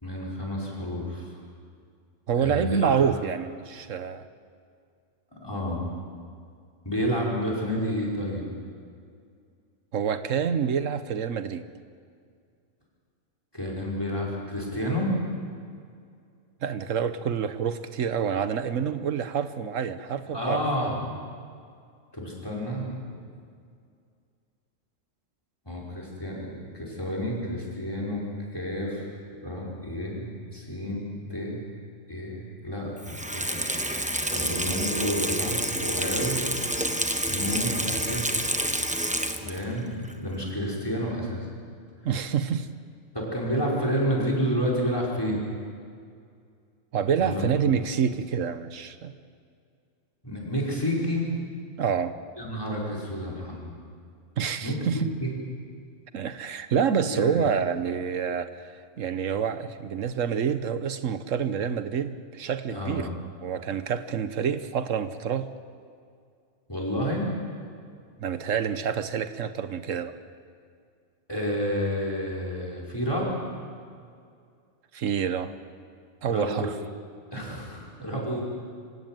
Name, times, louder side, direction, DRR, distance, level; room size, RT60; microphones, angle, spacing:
voice 1, 0.0-1.3 2.4-2.9 5.4-5.8 6.8-8.5 13.5-15.1 20.3-21.0 22.1-22.9 25.7-28.2 28.5-29.0 29.4-30.2 30.5-31.0 31.3-31.6 32.1-33.5 34.3-36.4 37.3-38.4 39.4-41.5 42.0-42.1 43.1-45.4 47.2-47.4 50.2-51.4 52.4-53.7 54.6-55.3 57.1-57.4 62.7-63.1 66.7-67.3 71.3-73.3 76.3-76.7 77.3-78.4, equal, 20° left, -3 dB, 5.6 m, -30 dB
voice 2, 2.3-4.2 9.9-11.6 16.6-20.6 34.8-35.0 42.0-42.7 46.9-49.1 51.8-52.1 54.4-55.1 56.1-63.1 63.4-65.5 68.2-70.1 74.9-75.5 76.2-76.7, right 7 dB, 90° right, 10 dB, 1.4 m, -27 dB
Water tap faucet / Sink (filling or washing), 33.0-39.7 40.1-40.2, right 1 dB, 5° right, 1.1 m, -28 dB
25.5 x 17.0 x 9.1 m, 2.3 s
omnidirectional pair, 1.3 m